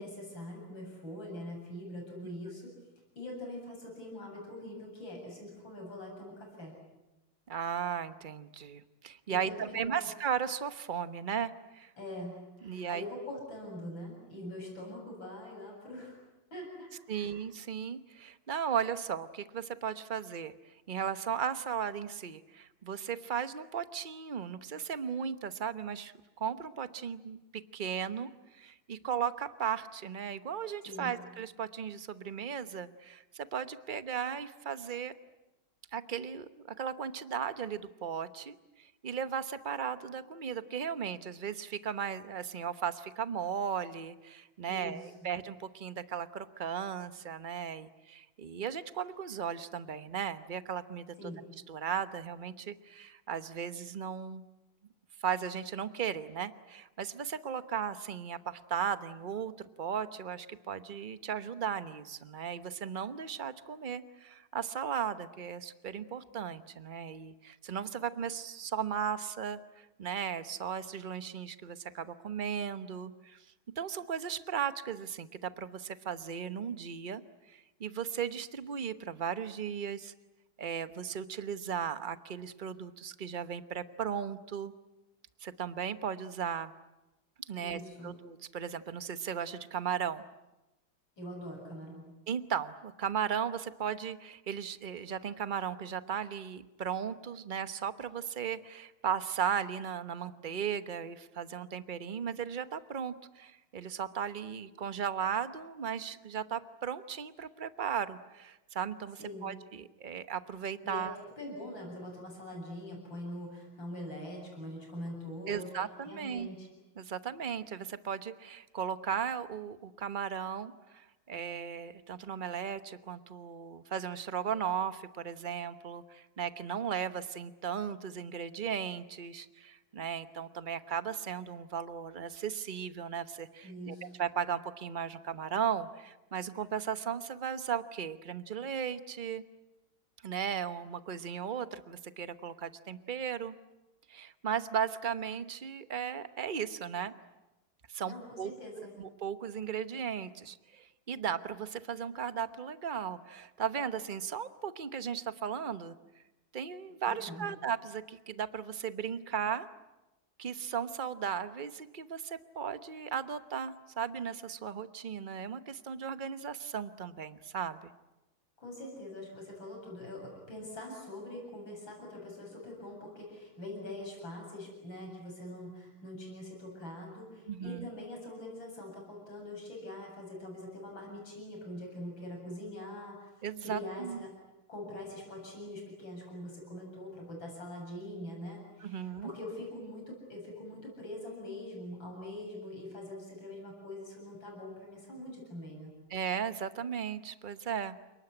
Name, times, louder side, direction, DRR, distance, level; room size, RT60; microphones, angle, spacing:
voice 1, 0.0-2.7 3.2-6.7 9.3-10.1 12.0-16.2 16.5-17.4 30.9-31.1 44.7-45.1 51.2-51.4 87.6-88.1 91.2-92.1 109.2-109.5 110.8-111.1 111.4-115.7 116.0-116.7 133.6-134.1 148.0-148.9 157.1-157.5 168.6-183.3 183.6-184.3 184.7-195.9, left 1 dB, 70° left, -1 dB, 8.7 m, -43 dB
voice 2, 7.5-11.9 12.6-13.0 17.1-20.5 20.9-35.1 35.9-51.1 51.7-54.5 55.2-59.5 59.8-73.4 73.8-77.2 77.5-80.1 80.6-84.7 85.4-86.7 87.5-90.2 92.3-111.1 115.5-116.5 117.0-139.4 140.2-143.5 144.1-147.1 147.9-148.5 149.0-155.9 156.5-159.7 160.4-167.8 177.5-177.9 183.4-184.2 188.8-189.3 196.1-198.0, right 8 dB, 35° right, 12 dB, 0.8 m, -36 dB
29.0 x 20.0 x 9.9 m, 1.0 s
omnidirectional pair, 2.2 m